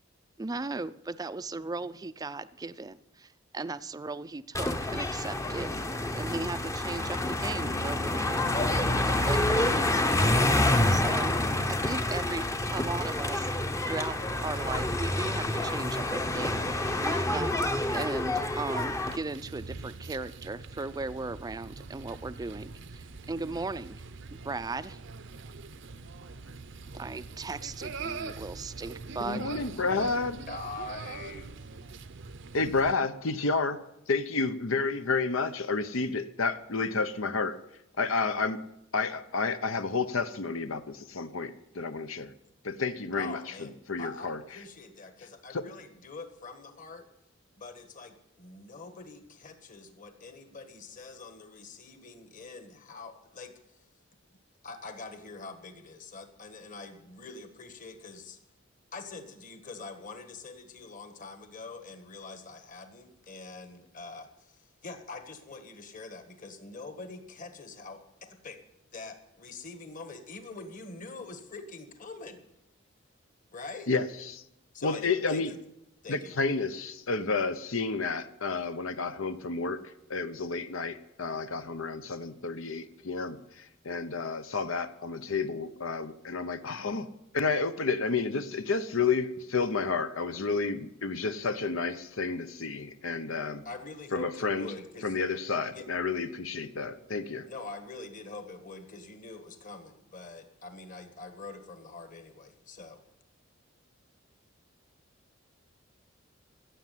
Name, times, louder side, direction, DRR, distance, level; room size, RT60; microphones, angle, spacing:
voice 1, 0.4-8.5 9.1-9.7 10.9-11.4 11.7-13.5 13.8-17.5 17.9-24.0 24.3-25.0 26.9-29.5, right 3 dB, 20° right, 13 dB, 0.4 m, -37 dB
sound 1, 4.5-19.2, left 1 dB, 15° left, 0.7 m, -28 dB
sound 2, 14.3-32.9, right 4 dB, 65° right, 0.7 m, -44 dB
voice 2, 29.2-30.4 32.5-37.6 38.0-38.6 38.9-42.3 42.6-44.4 45.5-45.7 73.9-74.4 74.8-75.5 76.1-87.1 87.3-93.6 94.1-94.7 95.0-97.5, left 4 dB, 80° left, 11 dB, 0.9 m, -31 dB
voice 3, 30.5-31.8 43.1-47.1 47.5-53.5 54.6-58.4 58.9-68.6 68.9-72.5 73.5-73.9 74.7-75.6 76.0-76.3 93.6-95.1 95.7-95.8 97.5-103.0, left 3 dB, 40° left, 7 dB, 1.6 m, -44 dB
15.5 x 7.5 x 9.2 m, 0.84 s
head